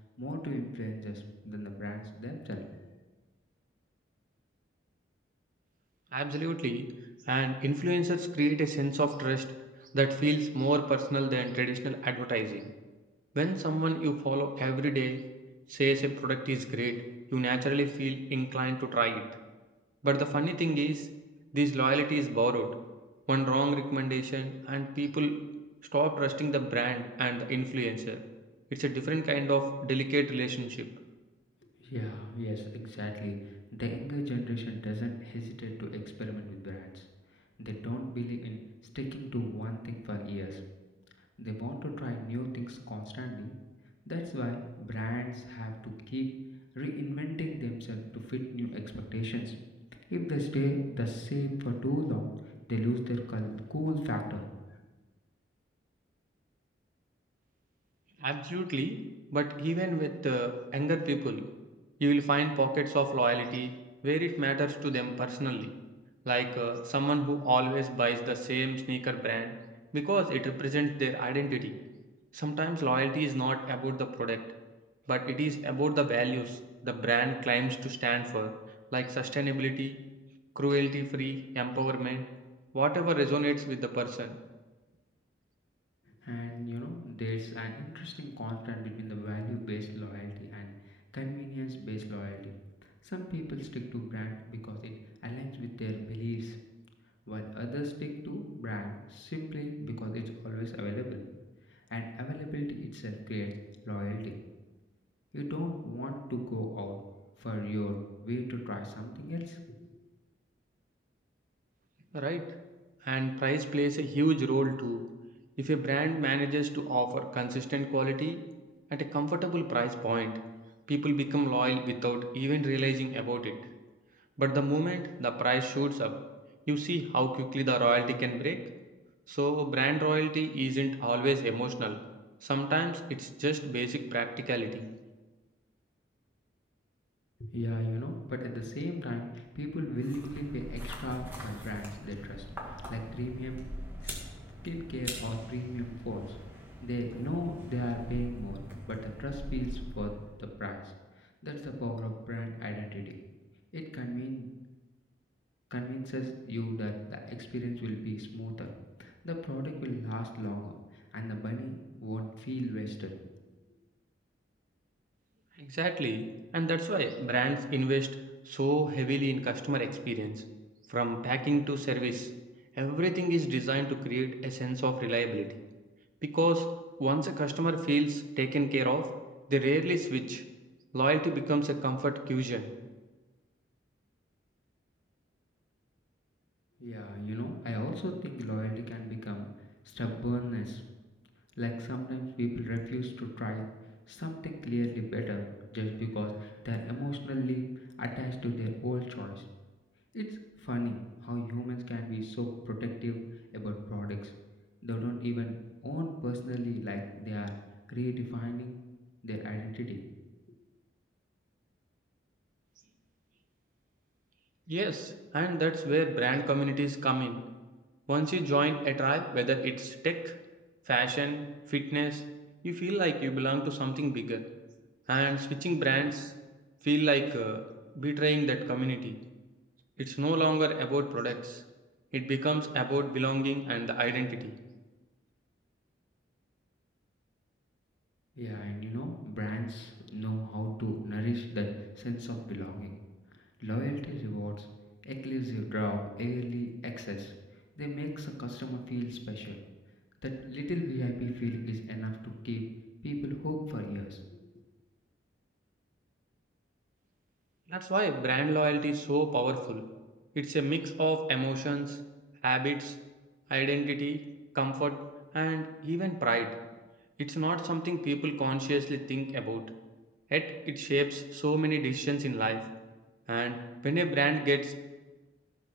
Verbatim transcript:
more to influencers than the brands themselves. Absolutely. And influencers create a sense of trust that feels more personal than traditional advertising. When someone you follow every day says a product is great, you naturally feel inclined to try it. But the funny thing is, this loyalty is borrowed. One wrong recommendation, and people stop trusting the brand and the influencer. It's a different kind of delicate relationship. Yeah, yes, exactly. The younger generation doesn't hesitate to experiment with brands. They don't believe in sticking to one thing for years. They want to try new things constantly. That's why brands have to keep reinventing themselves to fit new expectations. If they stay the same for too long, they lose their col- cool factor. Absolutely. But even with uh, younger people, you will find pockets of loyalty where it matters to them personally. Like uh, someone who always buys the same sneaker brand because it represents their identity. Sometimes loyalty is not about the product, but it is about the values the brand claims to stand for, like sustainability, cruelty free, empowerment, whatever resonates with the person. And you know, there's an interesting contrast between the value based loyalty and convenience based loyalty. Some people stick to brand because it aligns with their beliefs, while others stick to brand simply because it's always available. And availability itself creates loyalty. You don't want to go out for your way to try something else. Right? And price plays a huge role too. If a brand manages to offer consistent quality at a comfortable price point, people become loyal without even realizing about it. But the moment the price shoots up, you see how quickly the royalty can break. So, brand royalty isn't always emotional, sometimes it's just basic practicality. Yeah, you know, but at the same time, people willingly pay extra for brands they trust, like premium skincare or premium phones. They know they are paying more, but the trust feels worth the price. That's the power of brand identity. It convin- convinces you that the experience will be smoother, the product will last longer, and the money won't feel wasted. Exactly, and that's why brands invest so heavily in customer experience. From packing to service, everything is designed to create a sense of reliability. Because once a customer feels taken care of, they rarely switch. Loyalty becomes a comfort cushion. Yeah, you know, I also think loyalty can become stubbornness. Like sometimes people refuse to try something clearly better just because they're emotionally attached to their old choice. It's funny how humans can be so protective about products they don't even own personally, like they are redefining their identity. Yes, and that's where brand communities come in. Once you join a tribe, whether it's tech, fashion, fitness, you feel like you belong to something bigger. And switching brands feel like uh, betraying that community. It's no longer about products, it becomes about belonging and the identity. Yeah, and you know, brands know how to nourish that sense of belonging. Loyalty rewards, exclusive draw, early access. They makes a customer feel special. That little V I P feeling is enough to keep people hooked for years. That's why brand loyalty is so powerful. It's a mix of emotions, habits, identity, comfort, and even pride. It's not something people consciously think about, yet it shapes so many decisions in life. And when a brand gets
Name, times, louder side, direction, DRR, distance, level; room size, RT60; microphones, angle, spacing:
voice 1, 0.2-2.6 31.8-37.1 37.6-40.6 41.4-43.5 44.0-45.7 46.1-46.3 46.7-48.8 49.1-49.6 50.1-54.4 86.2-92.5 92.8-94.9 95.2-96.6 97.3-101.2 101.7-103.5 103.8-104.3 105.3-106.9 107.4-110.0 137.4-143.6 144.0-144.2 144.6-146.4 146.8-150.1 150.6-150.8 151.2-153.0 153.7-154.5 155.7-158.7 159.0-163.1 186.8-189.5 189.8-190.8 191.6-193.6 194.1-195.5 195.7-199.5 200.1-203.2 203.5-204.3 204.8-205.6 205.8-207.5 207.9-208.8 209.2-210.0 238.3-243.0 243.3-244.7 245.0-249.6 250.2-252.6 253.0-254.4, equal, 80° left, 4 dB, 1.7 m, -36 dB
voice 2, 6.1-6.9 7.3-9.4 9.9-12.7 13.3-15.2 15.7-17.0 17.3-19.2 20.0-21.1 21.5-22.7 23.3-25.4 25.9-28.2 28.7-30.9 58.2-59.0 59.3-61.4 62.0-63.7 64.0-65.7 66.3-69.5 69.9-71.7 72.3-74.4 75.1-78.5 78.9-80.0 80.6-82.2 82.7-84.4 112.1-112.4 113.0-115.0 115.6-118.4 118.9-120.4 120.9-123.5 124.4-126.1 126.7-128.6 129.3-132.0 132.4-134.9 165.6-166.2 166.5-168.1 168.5-170.4 170.9-172.3 172.8-175.5 176.2-176.7 177.0-179.1 179.5-180.4 180.9-182.7 214.7-217.4 218.1-220.3 220.9-222.2 222.6-224.4 225.1-226.3 226.8-227.6 227.9-229.2 230.0-231.6 232.1-234.4 257.7-259.8 260.3-262.0 262.4-262.9 263.5-264.2 264.5-265.0 265.3-266.5 267.2-269.6 270.3-272.6 273.3-274.8, right 2 dB, 45° right, 9 dB, 1.0 m, -29 dB
sound 1, 140.0-150.4, equal, 10° right, 2.1 m, -42 dB
16.5 x 7.1 x 6.5 m, 1.2 s
head